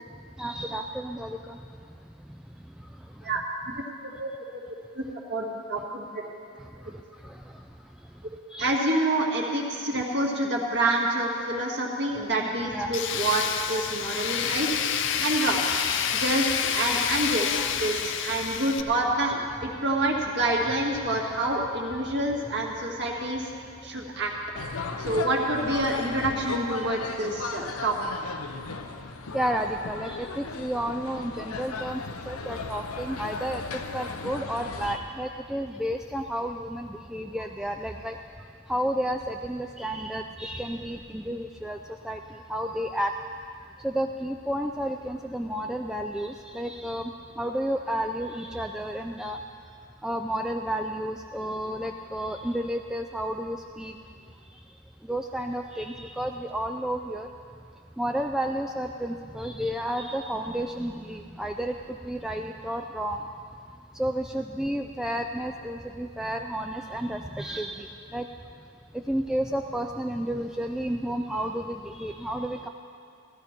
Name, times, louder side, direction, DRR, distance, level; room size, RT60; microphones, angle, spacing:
voice 1, 0.4-1.6 8.5-8.7 12.7-12.9 13.5-13.6 14.7-14.8 15.7-16.1 16.4-16.6 17.0-17.1 17.5-18.1 19.1-19.2 20.6-20.7 22.4-22.5 26.8-27.0 29.3-32.0 32.3-33.6 33.9-38.2 38.7-41.8 42.0-42.2 42.5-43.1 43.8-47.1 47.4-49.4 50.0-53.9 55.1-57.3 58.0-63.2 64.0-67.9 68.1-68.2 69.1-72.7, equal, 5° right, 3 dB, 0.3 m, -31 dB
voice 2, 4.2-4.6 5.0-5.1 5.3-6.2 8.6-14.7 15.2-15.6 16.1-23.4 23.8-24.3 25.0-28.0, right 1 dB, 50° right, -1 dB, 1.8 m, -27 dB
Tools, 12.9-18.8, left 8 dB, 55° left, 0.5 m, -28 dB
sound 1, 24.5-35.0, left 4 dB, 85° left, 0.8 m, -36 dB
16.5 x 13.0 x 4.4 m, 2.3 s
head